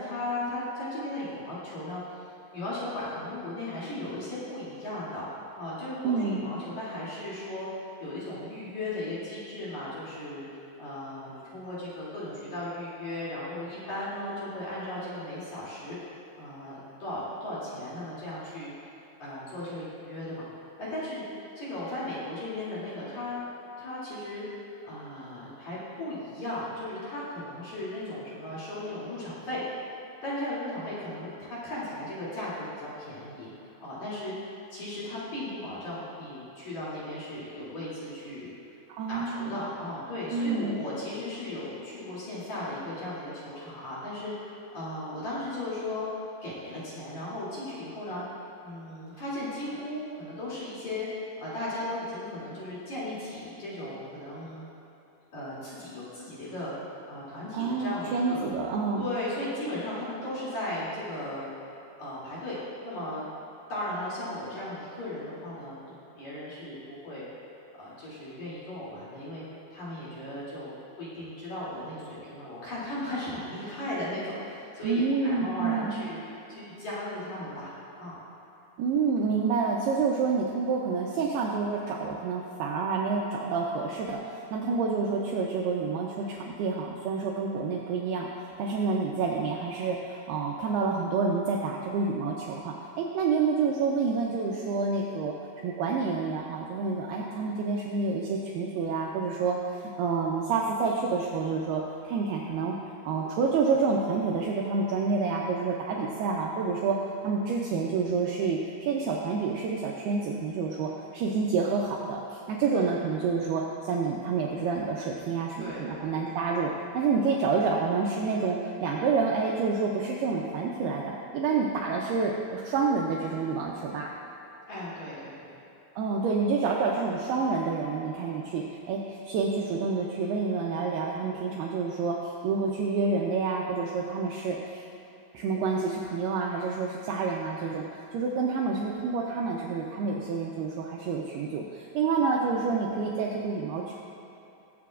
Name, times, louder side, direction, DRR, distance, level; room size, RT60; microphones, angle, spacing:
voice 1, 0.0-2.0 2.5-5.3 5.6-7.7 8.0-16.0 16.4-18.7 19.2-20.5 20.8-21.2 21.6-23.4 23.8-24.4 24.8-29.6 30.2-34.3 34.7-38.5 39.1-46.1 46.4-48.2 48.6-51.1 51.4-54.7 55.3-58.4 59.0-61.5 62.0-63.3 63.7-67.3 67.8-69.4 69.7-70.7 71.0-76.2 76.5-77.7 78.0-78.2 112.7-112.9 115.6-116.3 124.7-125.5, left 1 dB, 45° left, -9 dB, 3.6 m, -36 dB
voice 2, 6.0-6.5 38.9-39.6 40.3-40.7 57.5-59.1 74.8-75.9 78.8-95.3 95.6-102.8 103.0-107.0 107.2-124.1 126.0-134.8 135.3-144.0, right 4 dB, 80° right, -2 dB, 2.4 m, -28 dB
21.5 x 7.7 x 2.5 m, 3.0 s
omnidirectional pair, 5.2 m